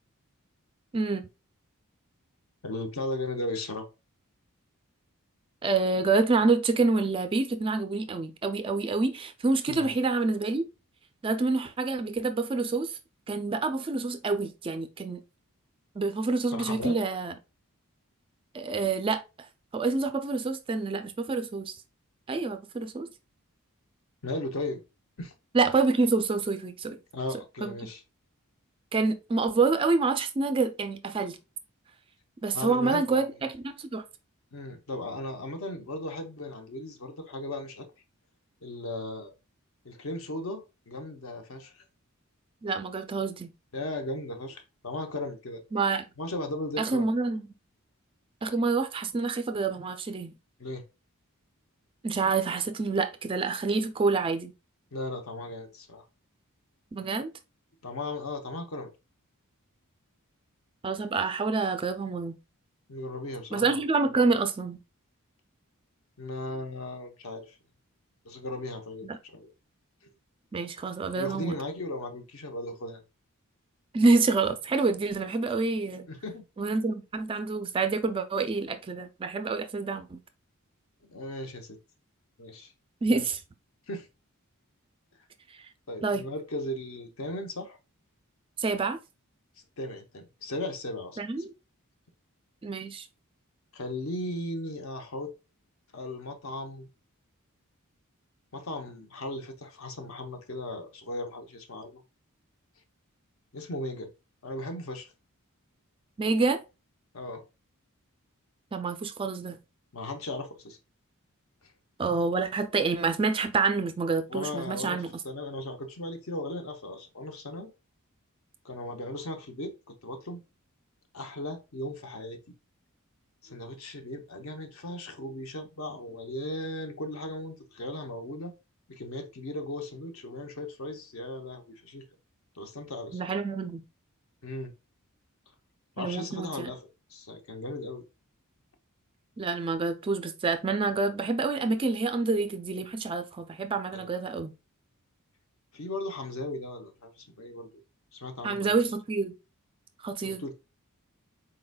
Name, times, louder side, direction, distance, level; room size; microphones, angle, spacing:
voice 1, 0.9-1.3 5.6-10.6 11.2-13.0 13.3-15.2 16.0-17.3 18.5-19.5 19.7-21.7 22.3-23.1 25.5-27.0 27.6-27.7 28.9-31.4 32.4-34.0 42.6-43.5 45.7-46.0 46.8-47.5 48.4-50.3 52.0-54.5 56.9-57.3 60.8-62.4 63.5-64.8 69.0-69.2 70.5-71.5 73.9-76.1 76.6-80.2 83.0-83.4 86.0-86.2 88.6-89.0 91.2-91.5 92.6-93.1 106.2-106.6 108.7-109.6 112.0-115.1 133.1-133.8 136.0-136.7 139.4-144.5 148.4-149.3 150.0-150.4, right 3 dB, 25° right, 0.3 m, -27 dB
voice 2, 2.6-3.9 9.7-9.9 16.5-17.0 24.2-24.8 25.2-25.3 27.1-28.0 32.5-33.2 34.5-37.9 38.6-39.3 39.8-41.8 43.7-45.6 46.2-47.1 50.6-50.8 54.9-56.0 57.8-58.9 62.9-63.8 66.2-67.6 68.2-69.5 71.2-73.0 76.1-76.4 81.0-81.8 82.4-82.7 83.1-83.3 83.9-84.1 85.9-87.8 89.8-91.2 93.7-95.3 95.9-96.9 98.5-102.0 103.5-104.1 104.4-105.1 107.1-107.4 109.9-110.8 111.6-111.7 114.3-117.7 118.6-120.4 121.1-122.4 123.4-128.5 128.9-132.0 132.6-133.2 134.4-134.7 136.0-136.8 137.1-138.0 143.9-144.1 145.7-147.7 148.1-148.7 150.2-150.5, left 1 dB, 65° left, 0.8 m, -37 dB
4.2 x 3.9 x 2.2 m
head